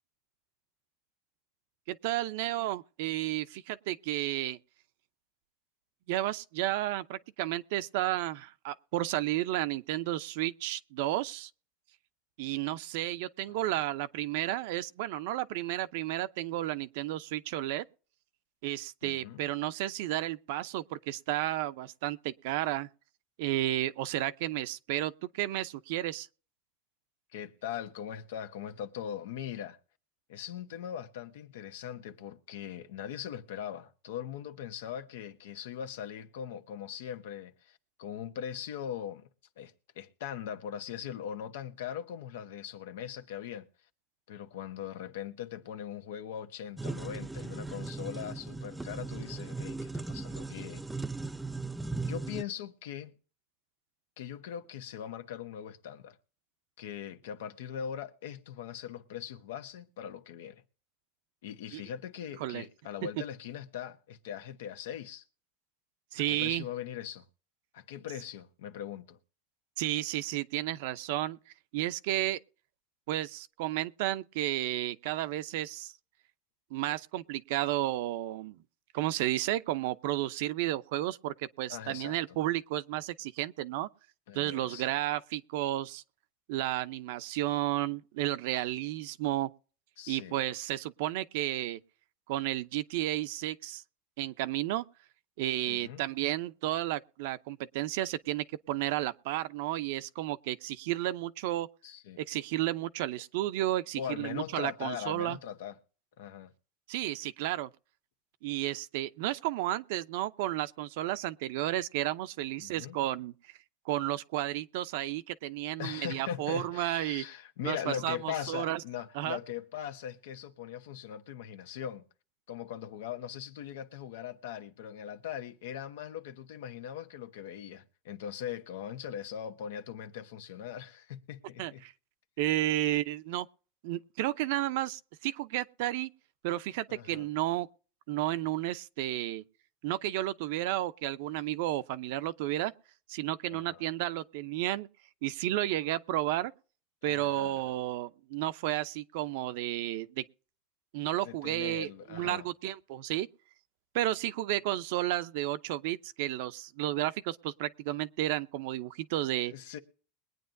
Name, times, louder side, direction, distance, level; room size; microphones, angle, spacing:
voice 1, 1.9-4.6 6.1-11.5 12.4-17.9 18.6-22.9 23.4-26.3 61.7-61.8 62.4-62.6 66.1-66.6 69.8-71.4 71.7-72.4 73.1-75.9 76.7-78.6 78.9-83.9 84.3-86.0 86.5-89.5 90.1-91.8 92.3-93.8 94.2-94.8 95.4-101.7 102.2-105.4 106.9-107.7 108.4-113.3 113.9-117.2 117.6-118.8 119.1-119.4 131.6-131.9 132.4-133.5 133.8-136.1 136.4-137.7 138.1-139.4 139.8-142.7 143.1-144.9 145.2-146.5 147.0-150.2 150.9-153.3 153.9-159.5, right 15 dB, 75° right, 0.6 m, -32 dB
voice 2, 19.0-19.4 27.3-29.8 30.3-39.3 39.6-43.7 44.3-51.0 52.0-53.1 54.2-56.2 56.8-60.6 61.4-65.2 66.3-67.2 67.7-69.2 81.7-82.4 84.3-84.9 90.0-90.4 95.7-96.0 101.8-102.2 104.0-105.7 106.2-106.5 112.6-113.0 115.8-122.0 122.5-131.8 136.9-137.3 143.5-143.8 147.0-147.6 151.2-152.5 159.4-159.8, left 9 dB, 90° left, 1.1 m, -40 dB
sound 1, 46.8-52.4, right 3 dB, 10° right, 0.5 m, -38 dB
22.0 x 9.3 x 2.7 m
supercardioid pair, 125°, 0 cm